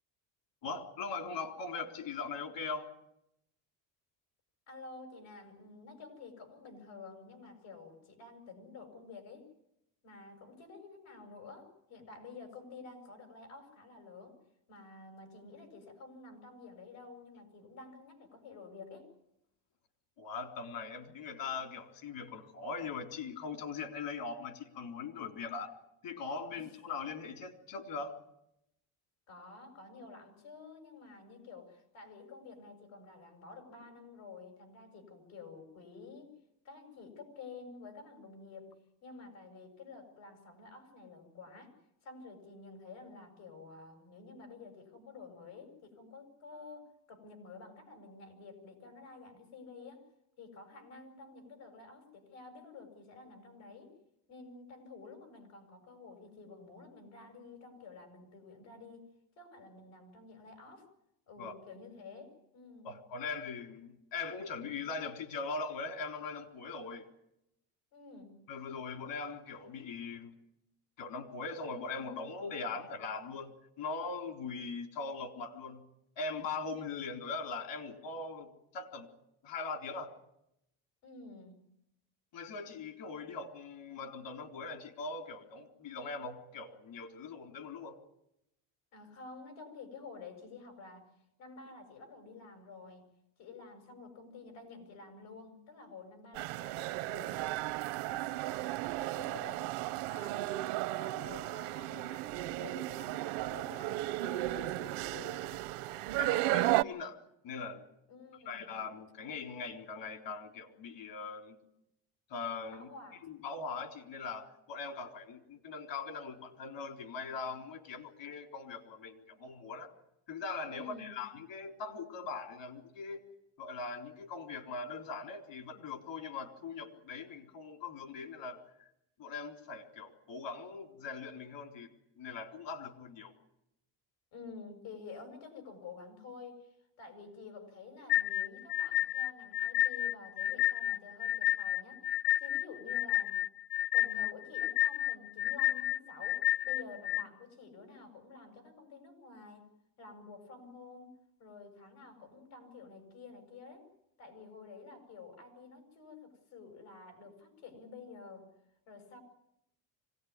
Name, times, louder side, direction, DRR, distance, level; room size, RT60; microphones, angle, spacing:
voice 1, 0.6-2.9 20.2-25.7 26.0-28.2 61.4-61.6 62.8-67.1 68.5-70.3 71.0-75.8 76.2-79.1 79.4-80.1 82.3-88.0 106.2-107.2 107.4-107.8 108.5-111.6 112.3-112.9 113.2-119.9 120.3-123.2 123.6-128.9 129.2-131.9 132.2-133.3, left 4 dB, 65° left, 5 dB, 3.9 m, -41 dB
voice 2, 4.7-9.5 10.0-14.4 14.7-19.1 26.6-26.7 29.3-36.3 36.6-41.8 42.0-50.1 50.4-53.9 54.3-59.1 59.4-60.9 61.3-62.9 67.9-68.5 81.0-81.7 82.6-82.7 88.9-91.1 91.4-93.1 93.4-97.6 98.0-100.5 101.0-105.6 108.1-108.8 112.7-113.3 120.7-121.2 134.3-142.1 142.4-143.5 143.9-149.7 150.0-153.9 154.2-158.5 158.9-159.2, left 4 dB, 85° left, 5 dB, 7.3 m, -50 dB
sound 1, 96.3-106.8, right 17 dB, 80° right, 0.9 m, -34 dB
sound 2, 138.1-147.2, left 15 dB, 50° left, 1.4 m, -30 dB
25.5 x 18.0 x 9.7 m, 0.83 s
cardioid pair, 105°, 46 cm